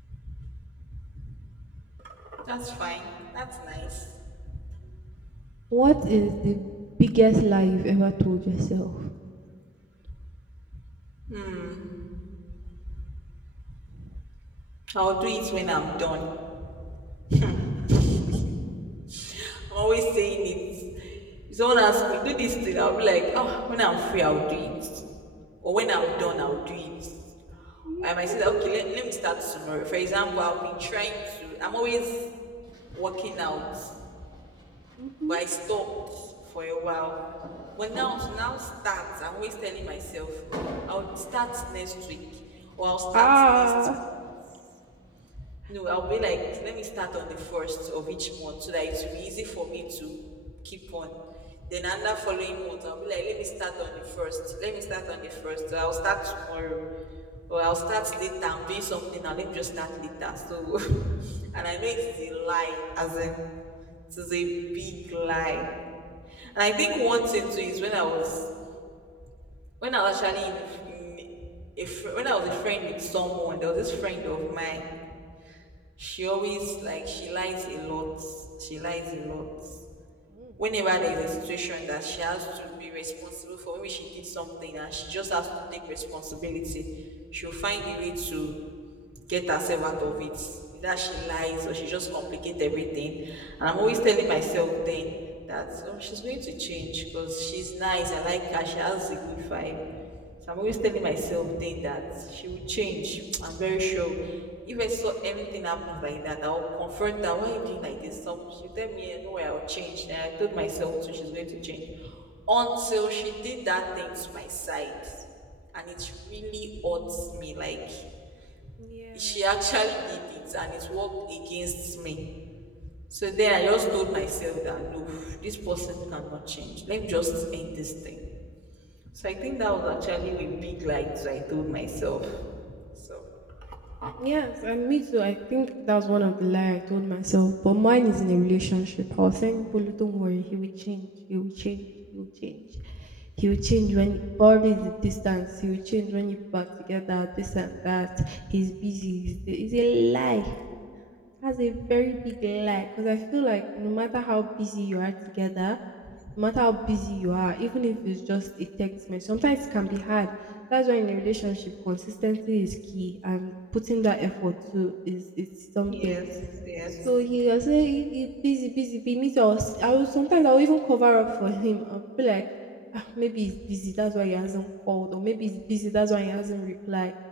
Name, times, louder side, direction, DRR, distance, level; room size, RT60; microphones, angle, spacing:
voice 1, 2.4-4.0 4.4-4.6 11.3-11.9 13.7-13.8 14.9-16.3 17.3-17.6 17.8-18.5 19.1-20.6 21.0-21.2 21.5-24.9 25.6-27.1 27.6-32.1 33.0-33.9 35.2-36.3 36.5-37.1 37.8-42.2 42.8-43.7 44.0-44.2 45.7-50.2 50.6-51.1 51.7-56.8 57.5-63.4 64.2-65.7 66.3-68.4 69.8-71.2 71.8-74.8 76.0-78.3 78.6-79.4 80.6-85.5 85.9-86.8 87.3-88.6 89.3-90.5 90.8-95.1 95.5-99.8 100.5-104.4 104.7-112.1 112.5-115.1 115.7-118.0 119.1-122.3 123.1-128.2 129.2-132.4 133.1-133.3 133.7-133.8 134.0-134.1 143.5-143.6 165.9-166.3 166.6-166.9, right 2 dB, 75° right, -2 dB, 3.6 m, -29 dB
voice 2, 5.7-6.7 7.0-9.1 21.9-23.1 25.8-26.6 27.8-28.6 35.0-35.4 43.1-44.0 80.4-80.5 118.8-119.4 134.2-141.9 142.1-143.1 143.4-150.5 151.4-155.8 156.4-160.3 160.7-165.5 165.8-166.2 166.9-172.4 172.9-177.1, right 2 dB, 45° right, 7 dB, 0.6 m, -25 dB
sound 1, 32.6-45.5, equal, 25° right, 7.3 m, -46 dB
28.5 x 19.5 x 5.7 m, 2.1 s
head